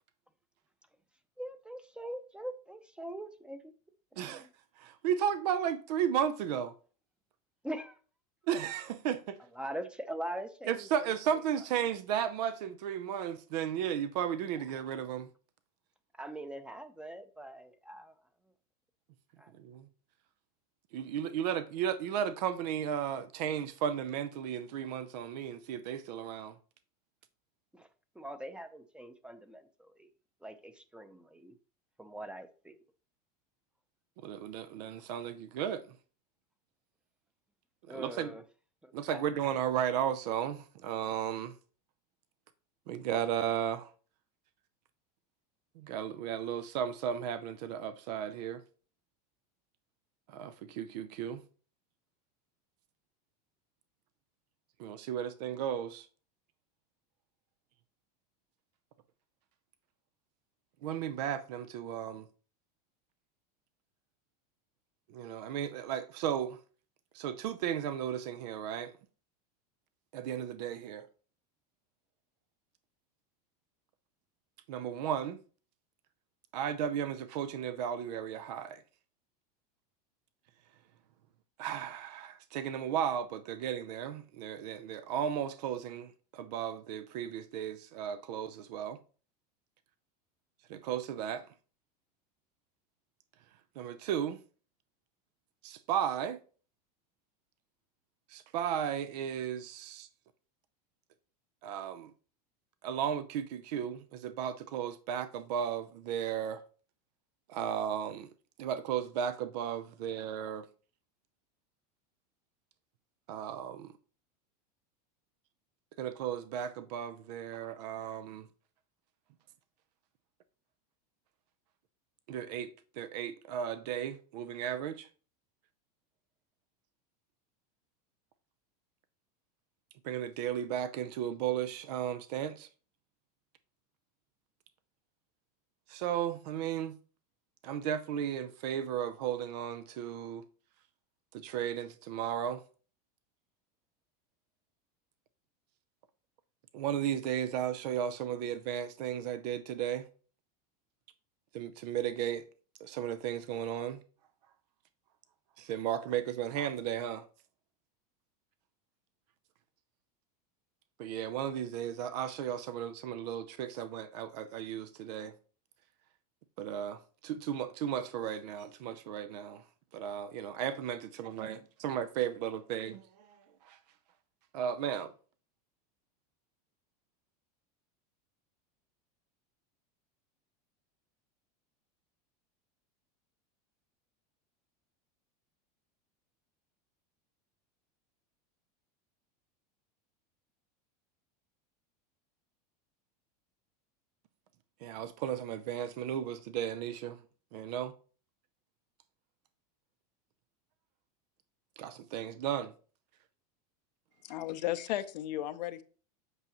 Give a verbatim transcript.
Yeah, things change. Yeah, things change, maybe. We talked about like three months ago. a lot of a lot of change. If so, if something's changed that much in three months, then yeah, you probably do need to get rid of them. I mean, it hasn't, but I don't, I don't know. You you you let a you, you let a company uh, change fundamentally in three months on me and see if they still around. Well, they haven't changed fundamentally, like extremely, from what I see. Well, that, then it sounds like you're good. It looks like uh, looks like we're doing all right. Also, um, we got uh, got we got a little something something happening to the upside here. Uh, for Q Q Q, we'll see where this thing goes. Wouldn't be bad for them to um, you know, I mean, like so. So two things I'm noticing here, right? At the end of the day here. Number one, I W M is approaching their value area high. It's taking them a while, but they're getting there. They're they're, they're almost closing above the previous day's uh, close as well. So they're close to that. Number two, S P Y. S P Y is, um, along with Q Q Q, is about to close back above their, um, they're about to close back above their, um, they're going to close back above their, um, their eight, their eight, uh, day moving average. Bringing the daily back into a bullish um, stance. So, I mean, I'm definitely in favor of holding on to the trade into tomorrow. One of these days, I'll show y'all some of the advanced things I did today to, to mitigate some of the things going on. Said market makers went ham today, huh? But yeah, one of these days I'll show y'all some of the some of the little tricks I went I, I, I used today. But uh, too too much too much for right now. Too much for right now. But uh, you know, I implemented some of my some of my favorite little things. Uh, ma'am. Yeah, I was pulling some advanced maneuvers today, Anisha. You know, got some things done. I was just texting you. I'm ready.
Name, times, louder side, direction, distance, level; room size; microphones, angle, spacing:
voice 1, 1.4-3.7 4.2-4.5 7.6-8.0 9.5-11.1 11.5-11.9 14.5-14.6 16.1-18.2 19.4-19.5 27.7-27.9 28.1-30.1 30.4-31.5 32.0-32.8 37.9-38.4 38.8-39.2, right 1 dB, 5° right, 0.6 m, -43 dB
voice 2, 4.2-4.5 4.8-6.7 8.5-9.4 10.7-15.3 19.6-19.9 20.9-26.6 34.2-35.8 37.9-38.3 38.9-41.5 42.9-43.9 45.8-48.6 50.3-51.4 54.8-56.1 60.8-62.3 65.1-66.6 67.1-68.9 70.1-71.1 74.7-75.4 76.5-78.8 81.6-89.0 90.7-91.5 93.8-94.4 95.6-96.4 98.3-100.1 101.6-102.1 102.8-106.6 107.5-108.3 108.6-110.7 113.3-113.9 116.0-118.5 122.3-122.7 123.0-125.1 130.0-132.7 135.9-137.0 137.6-140.5 141.3-142.6 146.7-150.1 151.5-152.5 152.8-154.0 155.6-157.3 161.0-165.3 166.6-169.6 169.9-173.8 174.5-175.1 194.8-197.2 197.5-197.9 201.8-202.7, right 9 dB, 75° right, 0.6 m, -35 dB
voice 3, 204.2-205.8, left 13 dB, 80° left, 0.7 m, -34 dB
8.1 x 5.5 x 3.0 m
supercardioid pair, 120°, 21 cm